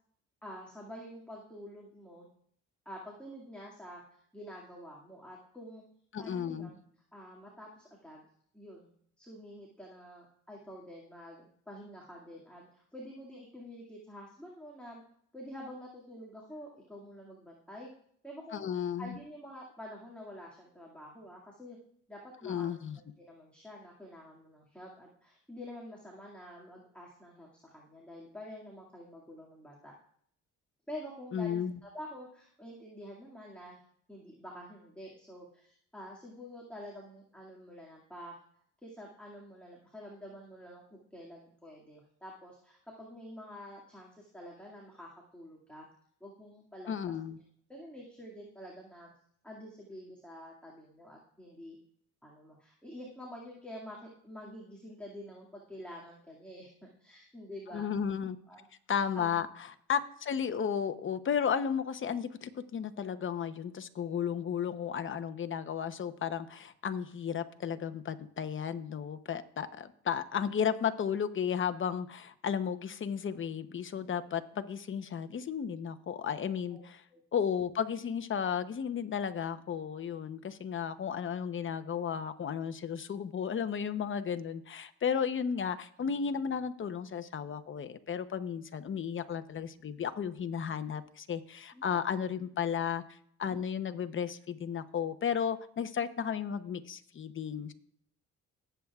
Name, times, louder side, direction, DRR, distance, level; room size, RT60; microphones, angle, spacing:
voice 1, 0.4-2.3 2.9-5.8 6.2-6.8 7.1-8.3 8.5-8.9 9.2-15.0 15.3-17.9 18.2-18.7 19.0-21.8 22.1-22.8 23.2-29.9 30.9-33.8 34.1-38.3 38.8-45.9 46.2-47.2 47.7-49.1 49.4-51.8 52.2-57.9 58.4-58.7 59.2-59.4 76.7-76.8 77.1-77.2 91.7-92.0, equal, 5° left, -4 dB, 2.2 m, -48 dB
voice 2, 6.1-6.7 18.5-19.2 22.4-23.0 31.3-31.7 46.9-47.4 57.7-58.4 58.9-59.5 59.9-77.0 77.3-97.7, left 7 dB, 40° left, 11 dB, 0.9 m, -34 dB
18.5 x 8.1 x 2.4 m, 0.64 s
cardioid pair, 90°, 30 cm